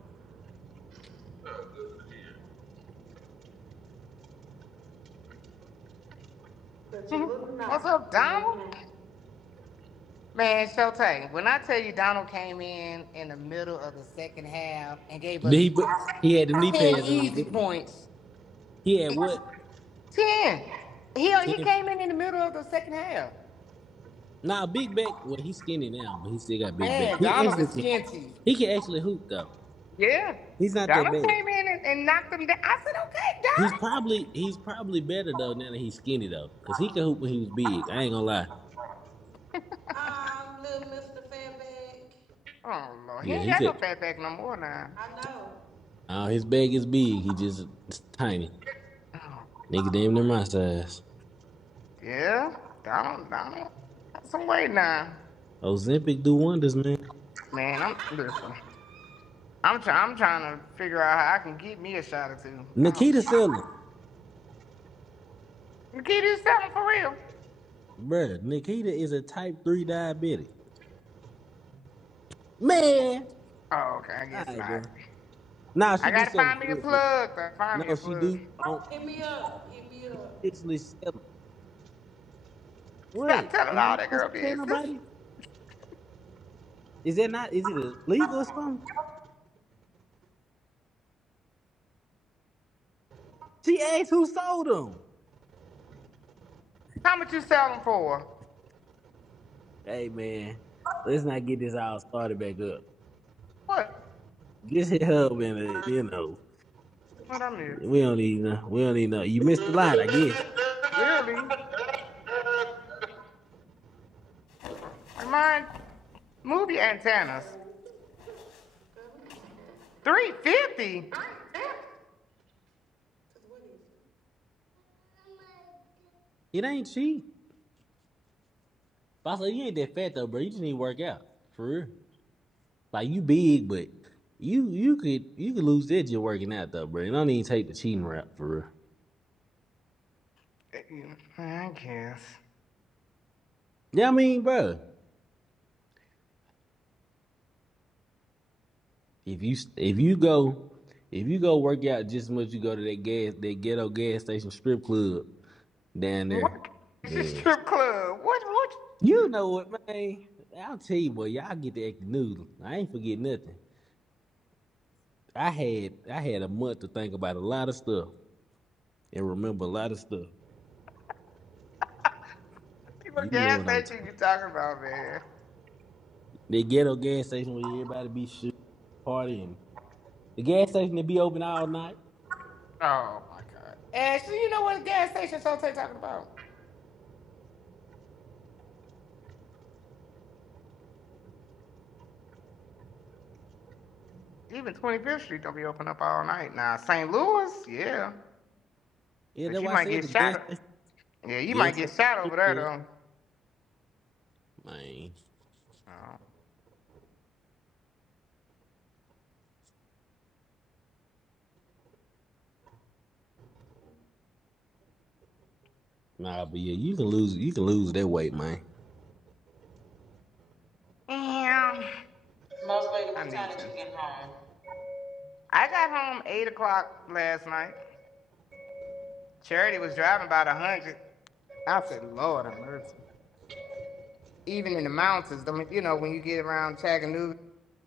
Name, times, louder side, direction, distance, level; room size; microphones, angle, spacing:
voice 1, 0.1-6.9 9.1-10.4 12.8-15.4 15.8-16.0 16.5-16.7 18.2-18.9 19.2-19.3 19.8-20.2 23.7-24.5 25.0-25.1 25.5-26.5 26.8-27.2 29.9-30.0 36.0-36.1 36.7-36.8 38.8-39.6 39.8-39.9 43.3-43.4 44.6-44.9 46.0-46.1 48.1-48.2 48.7-49.9 51.4-52.2 53.9-54.4 55.5-55.6 57.4-57.8 58.9-59.6 61.9-62.2 62.7-62.8 63.3-63.6 64.0-66.1 67.6-68.0 74.4-75.8 78.6-78.9 81.7-83.3 85.3-87.1 88.2-88.6 93.1-93.3 95.6-96.0 96.4-96.6 99.2-101.1 103.6-103.7 105.7-105.9 109.4-113.2 113.5-113.6 113.9-114.1 116.1-116.5 171.5-171.8 172.6-173.2 174.9-176.2 177.6-177.9 179.7-179.8 180.2-180.3 182.2-182.8 183.5-184.0 186.3-193.8 194.0-194.8 213.8-213.9 218.8-219.1 219.6-219.8, right 7 dB, 65° right, 4.0 m, -39 dB
voice 2, 6.8-8.8 13.8-13.9 14.8-15.1 20.5-20.8 39.9-42.0 45.0-45.5 57.7-59.2 78.9-80.3 114.9-115.1 117.1-118.4 119.0-120.1 121.1-121.9 123.4-123.8 125.1-126.1, right 7 dB, 90° right, 5.3 m, -40 dB
voice 3, 7.7-8.8 10.3-15.5 16.7-17.8 20.1-20.6 21.1-23.3 26.8-28.3 30.0-30.4 30.9-33.8 39.5-39.6 42.6-45.0 49.1-49.4 52.0-52.5 52.8-53.7 54.3-55.2 57.5-58.5 59.6-63.0 65.9-67.2 73.7-75.1 76.0-78.3 83.3-84.8 97.0-98.2 103.7-103.9 107.3-107.8 111.0-111.5 114.8-115.7 116.4-117.4 120.0-121.1 140.7-142.4 156.3-156.5 157.0-158.7 172.0-172.3 173.0-175.2 182.8-186.3 194.5-198.1 199.5-200.5 201.2-202.9 205.9-206.2 221.1-222.0 225.5-227.7 229.4-230.9 231.7-232.8 234.5-237.3, left 10 dB, 75° left, 1.0 m, -28 dB
voice 4, 15.4-15.9 16.2-17.6 18.9-19.4 21.6-21.7 24.4-27.8 28.5-29.5 30.6-31.3 33.6-38.5 43.2-43.7 46.1-48.5 49.7-51.0 55.6-57.0 62.7-63.6 68.0-70.5 72.6-73.3 74.3-74.9 75.7-76.8 77.7-78.8 80.6-80.8 83.1-85.0 87.0-88.8 93.6-95.0 99.9-100.6 101.1-102.8 104.6-106.4 107.7-110.3 126.5-127.2 129.2-131.2 131.6-131.9 132.9-133.9 134.4-138.7 143.9-144.8 149.3-150.6 151.1-155.2 155.9-156.5 157.0-157.5 159.0-160.2 160.5-163.4 165.3-168.1 169.1-170.3 173.2-173.8 176.5-178.5 179.1-179.5 180.4-181.9 199.4-200.3 201.5-201.7 202.5-202.6 204.6-205.1 216.2-218.6, right 2 dB, 15° right, 0.8 m, -27 dB
sound 1, 114.5-120.0, left 5 dB, 90° left, 5.4 m, -50 dB
voice 5, 221.5-221.9 222.5-226.0 226.5-226.8 227.5-228.1 228.5-229.2 229.5-230.1 230.5-231.0 231.5-232.9 233.5-234.2 234.5-235.1 236.6-236.9, right 2 dB, 30° right, 7.5 m, -39 dB
28.5 x 18.5 x 7.8 m
cardioid pair, 75°, 0 cm